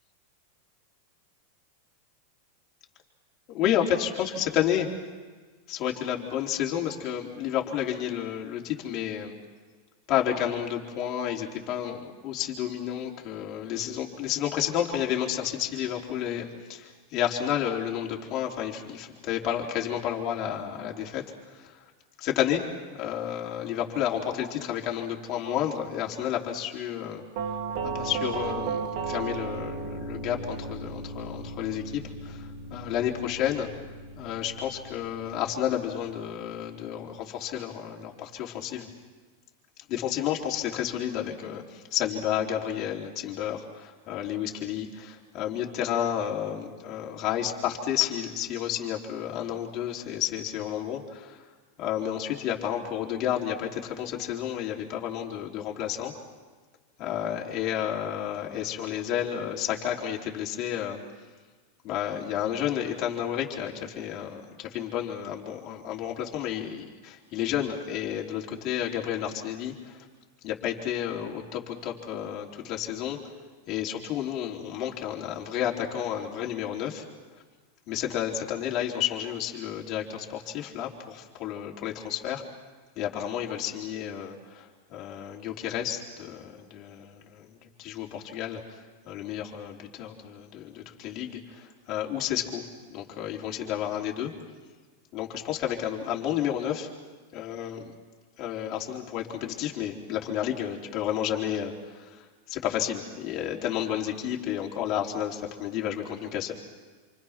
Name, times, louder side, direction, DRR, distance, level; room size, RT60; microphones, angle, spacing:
voice 1, 3.5-4.9 5.7-9.3 10.1-21.2 21.5-21.8 22.2-27.2 27.9-33.7 34.2-38.9 39.9-51.4 51.8-56.1 57.0-61.0 61.8-70.1 70.4-73.2 73.7-77.0 77.9-82.4 83.0-87.5 87.8-94.3 95.1-96.9 97.3-97.9 98.4-106.5, left 10 dB, 35° left, -1 dB, 4.0 m, -31 dB
Doorbell, 27.4-36.2, right 4 dB, 55° right, 2.2 m, -36 dB
28.5 x 26.0 x 6.0 m, 1.4 s
supercardioid pair, 155°, 0 cm